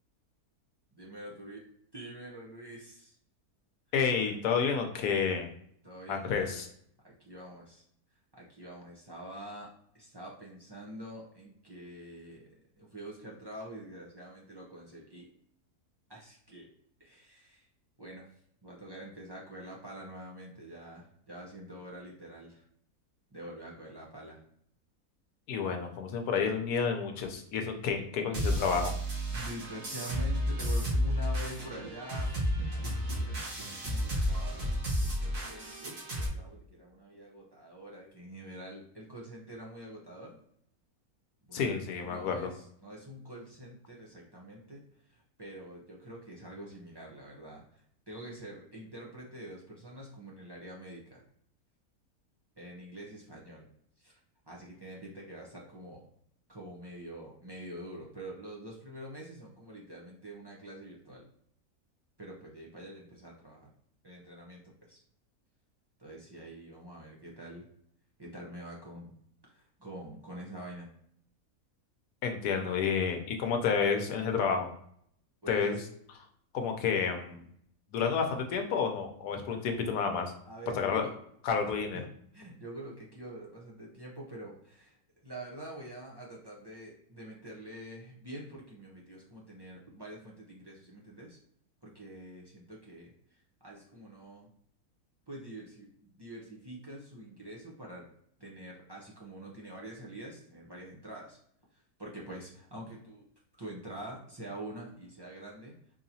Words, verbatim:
Dímelo, Turi- dímelo, Luis. Hey, ¿todo bien o qué, Todo bien, todo bien. Andrés? Aquí vamos. Aquí vamos. Estaba, estaba pensando en que fui a buscar trabajo y desgraciadamente lo conseguí. Así que, bueno, va a tocar empezar a coger la pala nuevamente. Ya, ya va siendo hora literal de volver a coger la pala. Y bueno, como dicen por ahí, el miedo de muchos. ¿Y eso qué? ¿Qué consiste el trabajo? Desgraciadamente te volví una vez por allá. Que era una vida agotadora, que en general el call center era muy agotador, Sí, porque sí, me no acuerdo. es, no es un call center exactamente, pero yo creo que es algo similar, la verdad. Tengo que ser intérprete de dos personas como en el área médica, en inglés y español. Así que tiene pinta que va a estar como, como medio, medio duro. Pero los dos primeros meses son como literalmente una clase virtual. Pero pues de ahí para allá ya empezar a trabajar. El entrenamiento, pues. Entonces sí, ahí vamos a ver qué tal, qué tal me va con, con, con esa vaina. Entiendo. ¿Y, y cómo te ves en ese trabajo? ¿Te Pues, ves como que mm, durando bastante tiempo o no? ¿O es por un tiempito nada más? a ver, Para yo creo, sacar calor de dinero. yo creo que aquí va a durar bastante tiempo, pero la verdad voy a, a tratar de, de meterle bien porque mi objetivo es como tener varias fuentes de ingresos, ¿sí me entendés? Porque siento que así es como uno pues diversi- diversifica su ingreso para tener, así como uno tiene varias salidas, tener varias entradas. Porque pues, aunque tu, tu entrada sea una y sea grande,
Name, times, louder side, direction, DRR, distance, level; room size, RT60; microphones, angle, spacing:
voice 1, 1.0-1.6 1.9-3.1 5.8-6.6 7.0-7.8 8.3-12.5 12.8-15.3 16.1-16.7 17.0-17.7 18.0-18.2 18.6-22.6 23.3-24.4 28.4-28.7 29.3-32.3 32.7-34.7 35.0-40.4 41.5-41.7 42.0-51.2 52.6-53.7 54.0-56.1 56.5-61.2 62.2-63.7 64.0-65.0 66.0-67.7 68.2-69.1 69.5-70.9 75.4-75.8 80.5-81.1 81.9-82.0 82.3-85.0 85.2-91.4 91.8-94.5 95.3-98.1 98.4-101.4 101.7-103.3 103.6-105.7, right 1 dB, 40° right, -4 dB, 0.3 m, -46 dB
voice 2, 3.9-5.5 6.1-6.7 25.5-28.9 41.5-42.5 72.2-74.7 75.5-75.8 76.5-77.5 77.9-80.3 80.7-81.0 81.4-82.0, left 6 dB, 85° left, 4 dB, 1.2 m, -30 dB
sound 1, 28.3-36.3, equal, 90° right, 1.7 m, -32 dB
4.6 x 2.8 x 2.7 m, 0.67 s
omnidirectional pair, 1.6 m